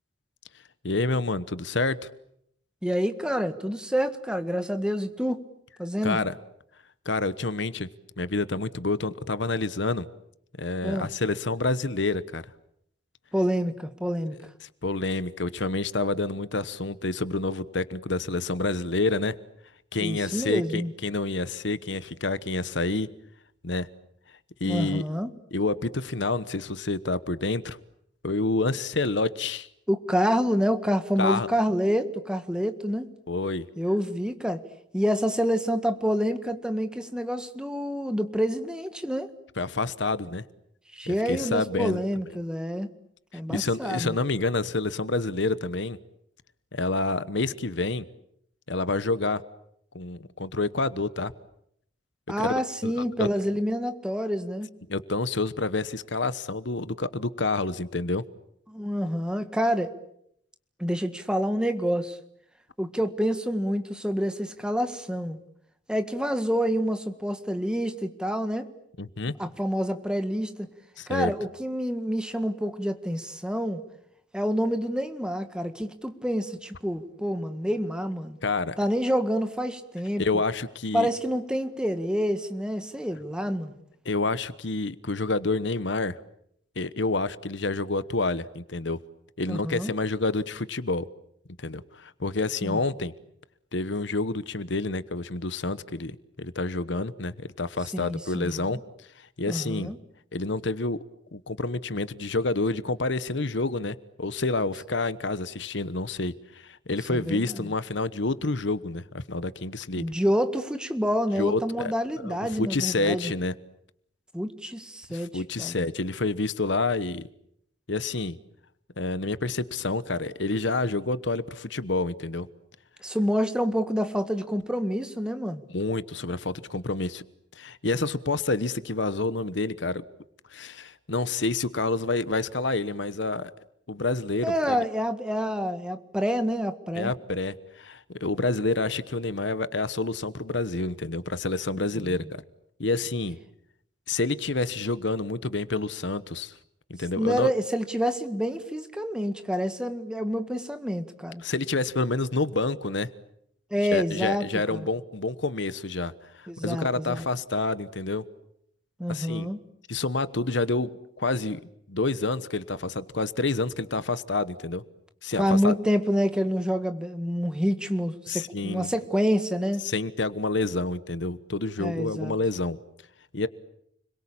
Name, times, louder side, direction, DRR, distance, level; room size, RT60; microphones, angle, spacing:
voice 1, 0.8-2.1 6.0-6.3 7.0-7.9 8.2-10.1 10.6-12.4 14.6-19.3 19.9-23.1 23.6-23.9 24.6-25.1 25.5-27.8 28.2-29.7 31.2-31.5 33.3-33.6 39.6-40.4 41.1-42.0 42.3-42.4 43.5-46.0 46.7-48.1 48.7-49.4 49.9-51.3 52.4-52.5 52.8-53.3 54.9-58.2 69.0-69.3 71.0-71.3 78.4-78.8 80.2-81.1 84.0-86.2 86.8-89.0 89.4-91.1 91.6-93.1 93.7-98.8 99.2-100.0 100.3-101.0 101.3-110.1 111.4-111.9 112.2-113.5 115.1-117.2 117.9-118.4 119.0-122.5 125.7-127.2 127.5-130.0 130.5-133.5 133.9-134.8 136.9-142.2 142.8-143.4 144.1-146.6 147.0-147.5 151.4-153.1 153.9-158.2 159.1-159.5 159.9-160.9 161.2-161.6 161.9-164.8 165.2-165.7 168.3-168.9 169.8-172.8 173.3-173.5, left 3 dB, 70° left, 16 dB, 1.1 m, -28 dB
voice 2, 2.8-5.4 5.8-6.2 10.8-11.1 13.3-14.4 20.0-20.9 24.6-25.3 29.9-33.1 33.8-34.6 34.9-39.3 40.9-42.9 43.3-44.2 52.3-54.7 58.7-59.9 60.8-62.2 62.8-65.4 65.9-68.7 69.4-70.7 71.1-73.8 74.3-78.4 78.8-80.2 80.9-83.7 89.5-89.9 92.6-92.8 97.9-98.7 99.5-100.0 107.1-107.7 110.0-113.3 114.3-115.8 123.0-125.6 134.4-137.1 142.1-142.2 147.2-151.4 153.7-154.4 154.7-154.9 156.5-157.2 159.0-159.6 165.4-169.8 171.8-172.4, equal, 5° right, 8 dB, 1.8 m, -27 dB
30.0 x 22.5 x 8.7 m, 0.73 s
head